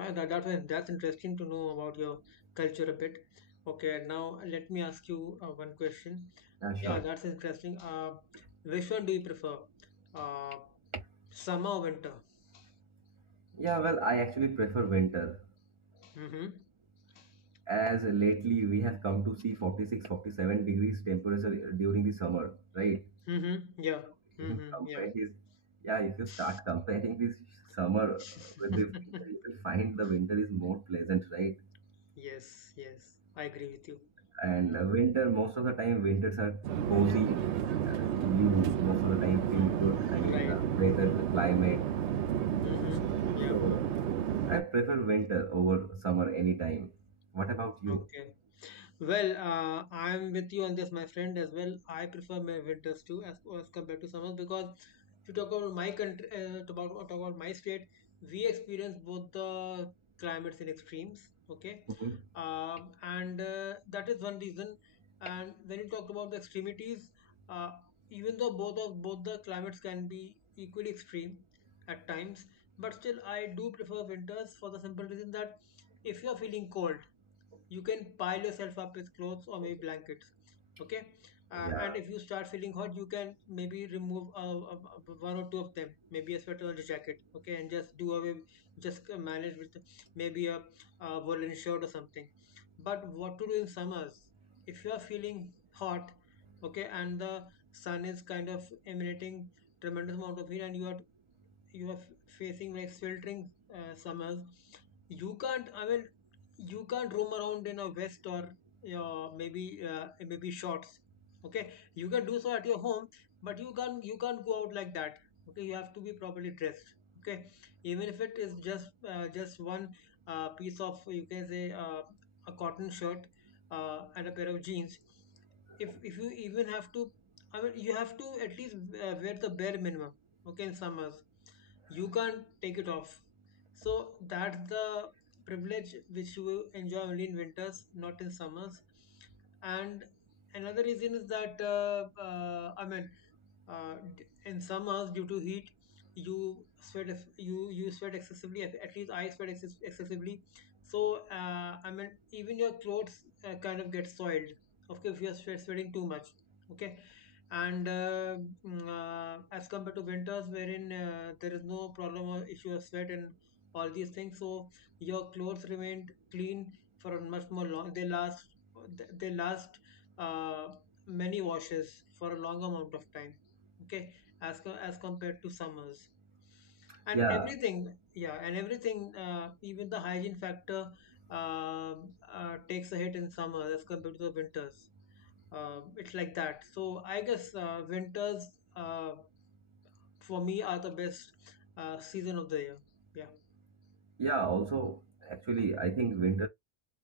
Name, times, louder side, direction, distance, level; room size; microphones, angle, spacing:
voice 1, 0.0-6.3 6.8-8.2 8.6-9.7 10.1-10.7 11.4-12.2 12.5-12.6 16.0-16.7 17.2-17.3 23.3-25.1 26.3-26.5 28.2-28.5 28.7-29.3 32.2-33.1 33.4-34.1 34.6-34.8 39.5-39.8 40.2-40.6 42.6-43.6 47.9-48.3 48.6-54.9 55.3-57.8 58.2-59.9 60.2-61.9 62.3-64.8 65.2-67.1 67.5-71.4 71.9-72.5 72.8-75.6 76.0-77.0 77.7-80.2 80.8-92.3 92.8-94.2 94.7-96.2 96.6-99.5 99.8-101.0 101.7-104.8 105.1-106.1 106.6-108.6 108.8-111.0 111.4-115.2 115.5-116.8 117.2-122.2 122.4-123.3 123.7-125.0 125.8-127.1 127.5-130.1 130.4-131.2 131.9-133.2 133.8-135.1 135.5-138.8 139.6-140.1 140.5-143.1 143.7-145.7 146.2-154.5 154.9-156.3 156.7-163.3 163.7-168.4 168.8-170.8 171.1-173.4 173.8-176.1 177.1-184.7 185.5-188.5 188.8-189.3 190.2-192.8 193.1-193.4, left 8 dB, 80° left, 0.8 m, -38 dB
voice 2, 6.6-7.0 10.9-11.0 13.6-15.4 17.7-23.0 24.4-25.3 25.8-27.4 27.7-28.9 29.3-31.6 34.3-37.4 37.8-41.9 43.5-43.9 44.5-46.9 47.3-48.1 62.0-62.2 81.5-82.0 177.1-177.5 194.2-196.5, right 5 dB, 45° right, 0.4 m, -31 dB
Conversation / Chatter / Fixed-wing aircraft airplane, 36.6-44.6, right 10 dB, 80° right, 0.9 m, -31 dB
3.6 x 2.3 x 3.5 m
omnidirectional pair, 1.1 m